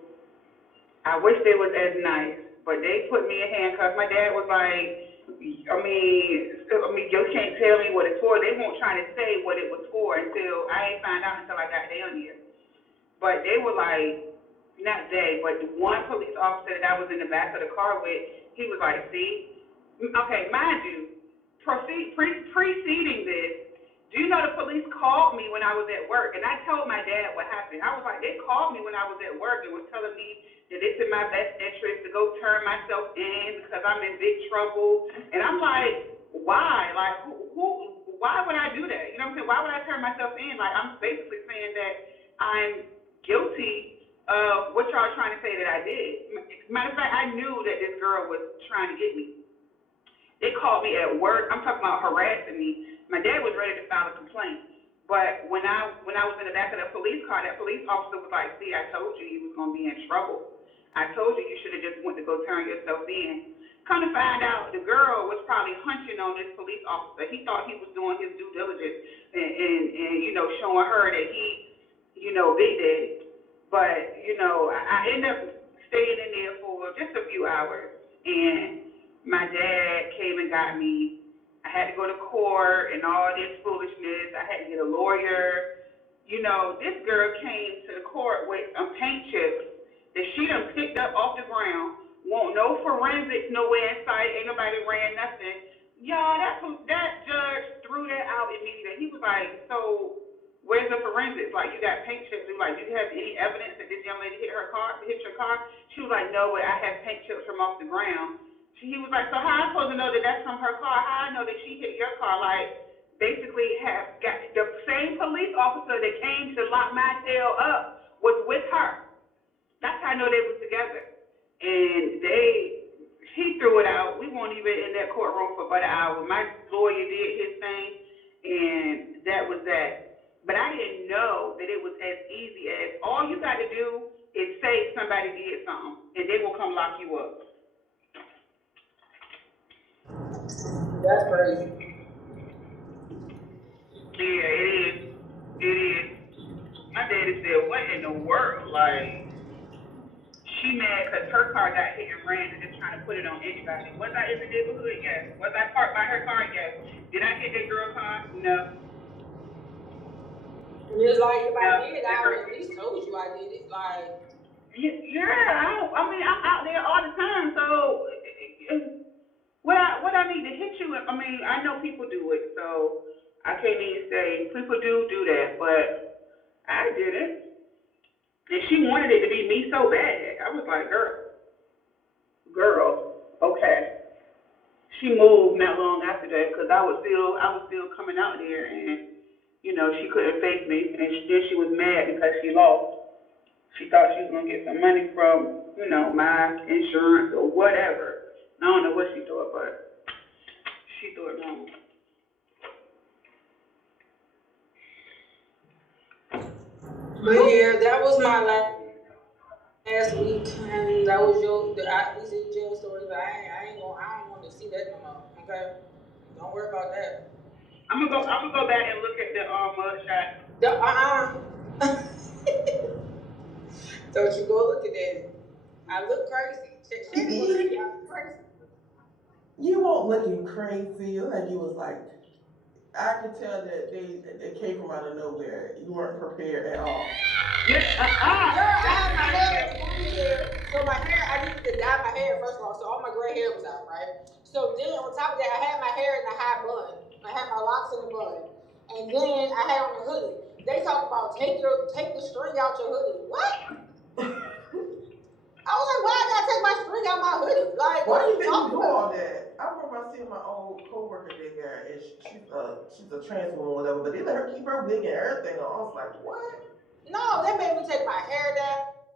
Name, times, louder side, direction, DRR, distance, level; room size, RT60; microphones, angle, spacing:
voice 1, 1.0-2.3 2.7-4.9 5.4-12.3 13.2-14.1 14.8-18.2 18.6-19.4 20.0-21.1 21.6-23.5 24.1-30.3 30.7-35.9 36.3-37.9 38.2-41.9 42.4-42.8 43.2-43.8 44.3-46.4 46.7-49.3 50.4-52.7 53.1-54.6 55.1-58.0 58.3-60.4 60.9-63.4 63.9-71.6 72.2-73.1 73.7-75.5 75.9-77.9 78.2-78.7 79.2-81.1 81.6-85.6 86.3-89.5 90.1-91.9 92.2-95.5 96.0-100.1 100.7-108.3 108.8-112.7 113.2-117.8 118.2-119.0 119.8-121.0 121.6-122.7 123.2-126.4 126.7-127.9 128.4-129.0 129.3-129.9 130.5-134.0 134.3-137.3 138.1-138.2 141.1-141.2 144.1-144.9 145.6-146.0 146.9-149.2 150.5-152.5 152.8-158.6 161.6-161.8 162.1-162.4 164.7-168.9 169.6-172.9 173.4-175.9 176.7-177.3 178.5-181.2 182.5-183.0 183.4-183.9 184.9-189.0 189.6-192.8 193.7-195.5 195.8-198.2 198.6-199.7 200.9-201.8 202.6-202.7 204.8-205.2 206.3-206.4 207.2-207.5 217.9-220.3 237.7-238.5 238.8-240.5, left 5 dB, 45° left, -1 dB, 0.5 m, -26 dB
voice 2, 140.0-143.6 143.9-144.2 144.8-145.0 145.2-145.9 146.4-147.3 148.0-148.2 148.9-150.1 152.5-153.2 153.5-154.2 154.7-155.3 156.9-157.0 157.6-162.5 162.8-164.1 206.4-206.5 206.8-208.6 209.8-215.7 216.3-217.5 220.5-225.2 225.9-226.6 226.9-228.3 238.5-240.4 240.7-244.1 244.5-246.9 247.2-248.4 248.9-250.3 250.7-253.5 255.7-258.9 267.1-268.8, right 2 dB, 25° right, 2 dB, 1.2 m, -27 dB
voice 3, 227.1-227.8 229.6-232.0 232.9-237.1 254.2-254.8 258.1-266.6, right 1 dB, 80° right, -4 dB, 1.3 m, -29 dB
sound 1, 236.7-241.9, right 4 dB, 55° right, 0.5 m, -28 dB
7.8 x 2.8 x 2.3 m, 0.82 s
cardioid pair, 145°, 0 cm